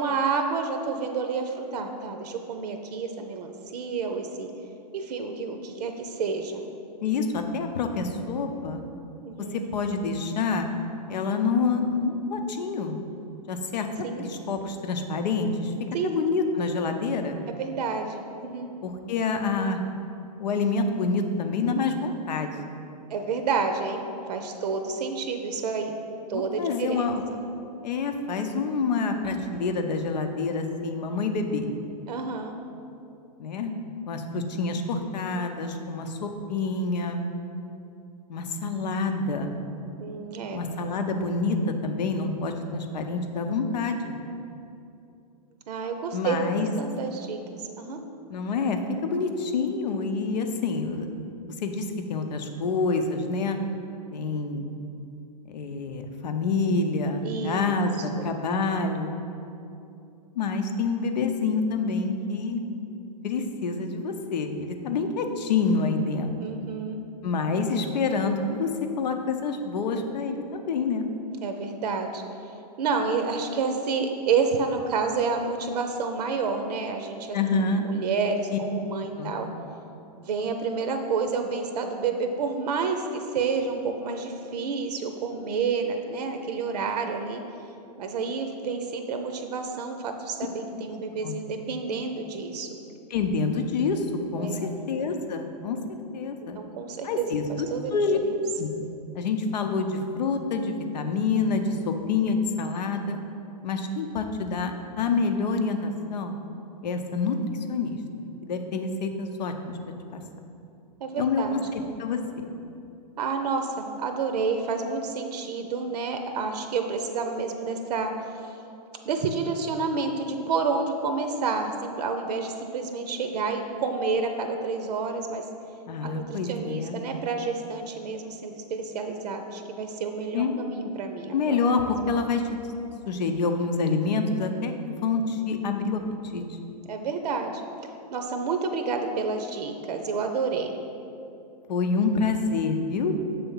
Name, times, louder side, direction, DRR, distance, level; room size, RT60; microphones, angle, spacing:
voice 1, 0.0-4.5 4.9-6.6 9.2-9.7 14.0-14.3 15.9-16.1 17.6-18.7 23.1-24.0 24.3-26.0 26.3-27.1 32.1-32.5 40.0-40.6 45.7-47.4 47.8-48.0 57.2-58.0 66.4-67.0 71.4-72.2 72.8-79.5 80.2-87.4 88.0-92.7 94.4-94.7 96.5-97.3 97.7-97.9 98.2-98.3 111.0-111.6 113.2-118.1 119.1-125.4 126.0-131.6 136.9-137.6 138.1-140.7, right 4 dB, 75° right, 5 dB, 0.6 m, -29 dB
voice 2, 7.0-8.8 9.4-10.7 11.1-13.0 13.5-13.9 14.2-15.7 16.0-17.4 18.8-19.8 20.4-22.6 26.3-27.2 27.8-31.7 33.4-33.7 34.1-37.2 38.3-39.5 40.5-44.1 46.1-46.7 48.3-51.1 51.6-53.6 54.1-54.7 55.4-59.2 60.3-62.6 63.2-66.3 67.2-71.1 77.3-77.9 78.5-78.6 79.2-79.4 91.2-91.4 93.1-94.1 94.3-95.8 96.1-96.6 97.0-98.2 98.5-98.7 99.1-103.2 103.6-106.4 106.8-108.0 108.4-109.8 110.1-110.2 111.2-111.4 111.7-112.4 125.9-127.0 130.3-130.7 131.3-132.6 133.1-136.0 136.3-136.4 141.7-143.1, left 4 dB, 85° left, 6 dB, 0.7 m, -27 dB
7.0 x 3.4 x 5.5 m, 2.7 s
hypercardioid pair, 150°, 21 cm